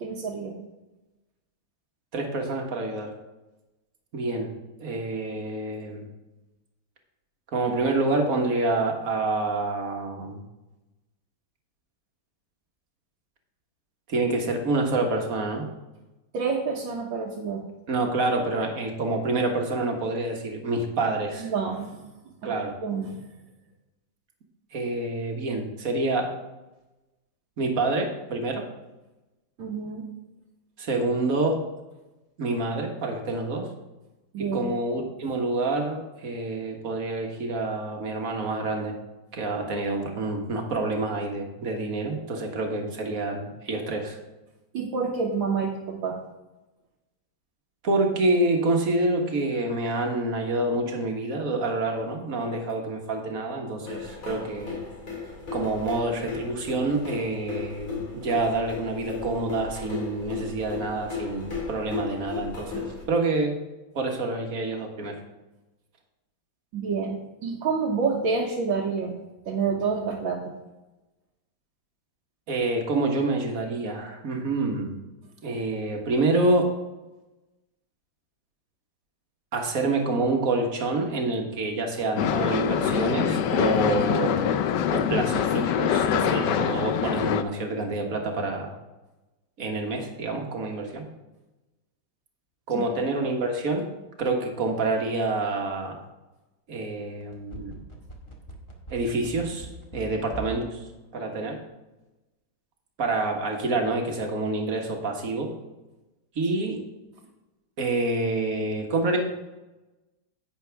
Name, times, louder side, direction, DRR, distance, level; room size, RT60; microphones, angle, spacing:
voice 1, 0.0-0.6 16.3-17.6 21.4-22.0 22.4-22.5 22.8-23.2 29.6-30.0 34.3-34.7 44.7-46.2 66.7-69.1 69.5-70.5 92.7-92.9, right 5 dB, 80° right, -4 dB, 2.0 m, -28 dB
voice 2, 2.1-3.1 4.1-4.5 4.8-6.1 7.5-10.4 14.1-15.7 17.9-21.5 22.4-22.8 24.7-26.3 27.6-28.7 30.8-31.6 32.4-33.7 34.4-39.0 39.3-44.2 47.8-54.8 55.5-63.6 64.0-65.2 72.5-74.9 75.4-76.7 79.5-84.5 84.9-88.7 89.6-91.1 92.7-93.9 94.2-96.0 96.7-97.7 98.9-100.8 101.1-101.6 103.0-105.5 106.4-106.8 107.8-109.2, right 2 dB, 45° right, 2 dB, 1.7 m, -27 dB
sound 1, 53.8-63.0, left 5 dB, 45° left, 2.6 m, -35 dB
sound 2, 82.2-87.4, left 8 dB, 70° left, 1.1 m, -24 dB
sound 3, 97.2-100.6 100.9-101.0, right 1 dB, 15° left, 1.5 m, -40 dB
11.0 x 8.2 x 3.5 m, 1.0 s
omnidirectional pair, 2.1 m